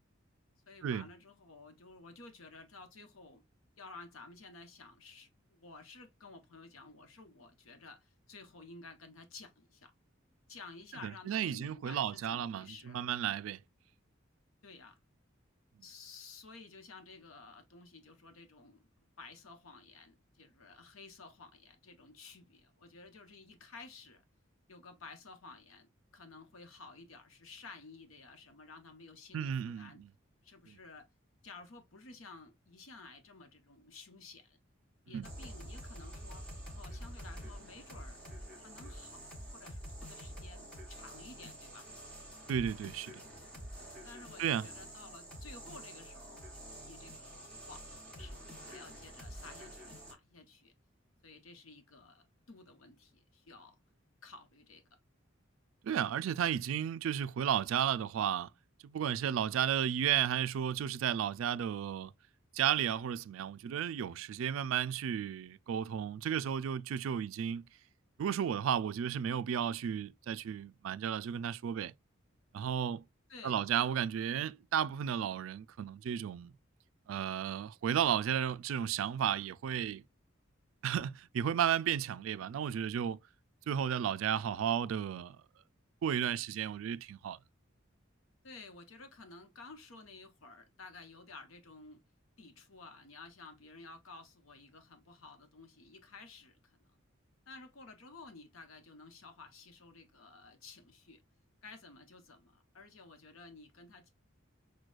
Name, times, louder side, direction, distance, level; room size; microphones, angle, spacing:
voice 1, 0.6-3.4 3.8-9.9 10.5-13.0 14.6-15.0 15.8-18.9 19.2-24.2 24.7-25.9 26.1-30.0 30.4-31.1 31.4-34.6 35.1-36.5 36.8-38.2 38.6-41.9 44.0-46.4 46.8-50.7 51.2-53.8 54.2-54.8 73.3-73.6 88.4-92.0 92.4-96.9 97.5-101.2 101.6-104.1, left 3 dB, 90° left, 0.9 m, -53 dB
voice 2, 11.0-13.6 29.3-30.1 30.7-30.8 35.1-35.3 42.5-43.2 44.4-44.7 55.8-58.5 58.8-62.1 62.5-67.6 68.2-71.9 72.5-73.0 73.4-76.5 77.1-80.0 80.8-83.2 83.7-85.4 86.0-87.4, right 9 dB, 75° right, 0.3 m, -33 dB
sound 1, 35.2-50.1, equal, 5° left, 1.2 m, -48 dB
6.2 x 2.2 x 2.4 m
head